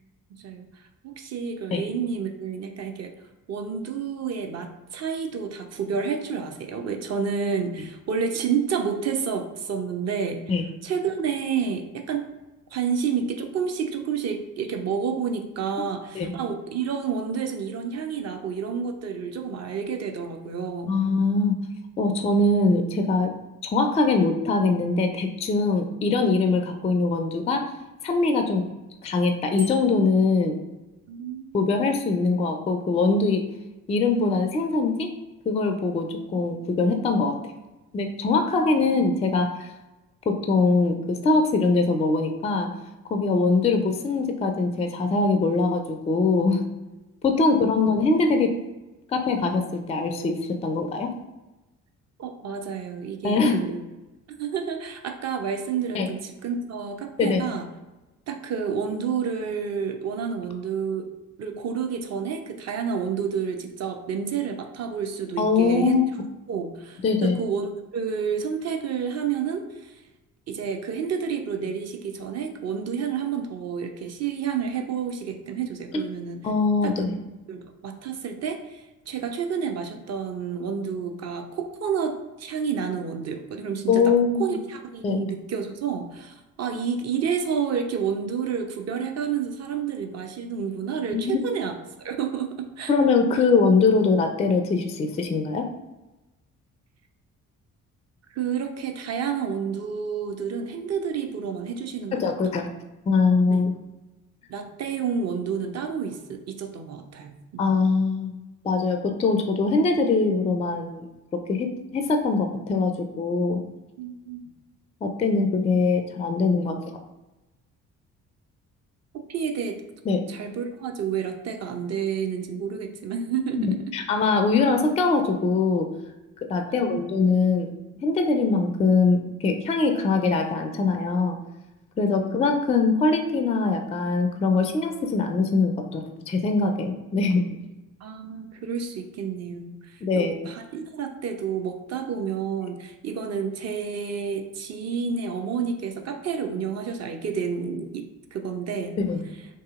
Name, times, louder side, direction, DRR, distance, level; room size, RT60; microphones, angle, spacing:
voice 1, 1.0-3.1 3.5-10.4 10.8-12.3 12.7-20.9 31.1-31.7 47.4-47.8 52.2-53.8 54.4-57.7 58.3-61.1 61.4-66.0 66.5-69.9 70.5-76.4 76.8-76.9 77.5-84.1 84.4-91.7 92.0-92.9 98.3-102.5 103.5-103.7 104.5-107.6 114.0-114.4 119.3-119.8 120.3-123.6 126.6-127.0 132.0-132.5 138.0-148.1 148.3-149.0, right 6 dB, 40° right, 5 dB, 0.5 m, -30 dB
voice 2, 20.9-21.5 22.0-23.3 23.6-27.6 28.0-28.6 29.0-30.6 31.5-33.4 33.9-35.1 35.5-37.4 37.9-39.7 40.3-42.7 43.1-46.6 47.2-48.5 49.1-50.4 50.6-51.1 53.2-53.6 55.9-56.1 57.2-57.4 65.4-66.0 67.0-67.4 76.4-77.2 83.9-84.6 85.0-85.2 91.1-91.4 92.9-95.7 102.1-102.7 103.1-103.7 107.6-108.4 108.6-111.1 111.5-113.6 115.0-116.8 120.1-120.2 123.6-125.9 126.5-127.7 128.0-131.4 132.0-137.4 140.0-140.3 149.0-149.2, left 3 dB, 15° left, 5 dB, 0.3 m, -22 dB
Bicycle bell, 29.6-30.2, right 1 dB, 55° right, 1.2 m, -40 dB
2.7 x 2.7 x 2.4 m, 1.0 s
hypercardioid pair, 40°, 42 cm